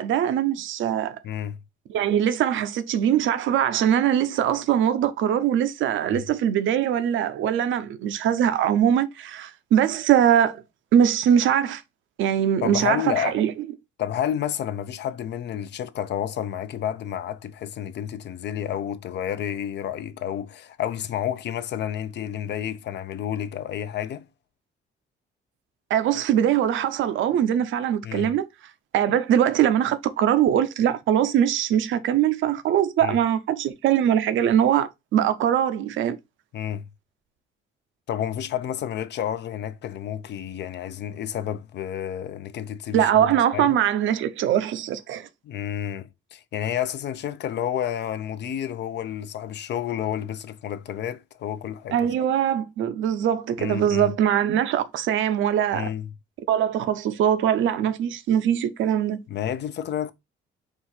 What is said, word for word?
ده أنا مش إمم. يعني لسه ما حسيتش بيه، مش عارفة بقى عشان أنا لسه أصلًا واخدة القرار ولسه لسه في البداية والّا والّا أنا مش هازهق عمومًا، بس مش مش عارفة، يعني طب مش عارفة هل الحقيقة. طب هل مثلًا ما فيش حد من الشركة تواصل معاكِ بعد ما قعدتِ بحيث إنِّك أنتِ تنزلي أو تغيّري رأيِك أو أو يسمعوكِ مثلًا أنتِ إيه اللي مضايقِك فنعمله لِك أو أي حاجة؟ آآ بُص في البداية هو ده حصل آه، ونزلنا فعلًا إمم. واتكلمنا، آآ بس دلوقتي لمّا أنا خدت القرار وقُلت لأ خلاص مش مش هاكمّل، فخلاص بقى إمم. ما حدش اتكلم ولا حاجة، لإن هو بقى قراري فاهم؟ إمم. طب وما فيش حد مثلًا من الHR هناك كلموكِ يعني عايزين إيه سبب آه، إنِّك أنتِ تسيبي لأ هو الشغل إحنا أصلًا ما عندناش إتش آر في الشركة. إمم. يعني هي أساسًا شركة اللي هو المدير هو اللي صاحب الشغل، هو اللي بيصرف مرتبات، هو كل حاجة صح؟ أيوه ب بالضبط كده، إمم. بالضبط، إمم. ما عندناش أقسام ولا إمم. ولا تخصصات ولا لأ ما فيش ما فيش الكلام ده. ما هي دي الفكرة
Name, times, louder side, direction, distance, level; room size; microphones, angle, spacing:
voice 1, 0.0-1.2 1.9-10.6 10.9-11.8 12.2-13.5 25.9-28.5 28.9-36.2 42.9-45.3 51.9-55.9 56.5-59.2, right 10 dB, 75° right, 0.6 m, -22 dB
voice 2, 1.2-1.6 6.1-6.3 12.6-13.4 14.0-24.3 28.0-28.3 33.0-33.2 36.5-36.9 38.1-43.8 45.4-52.0 53.6-54.1 55.7-56.1 59.3-60.1, left 10 dB, 60° left, 0.5 m, -30 dB
4.5 x 2.4 x 4.3 m
cardioid pair, 90°, 20 cm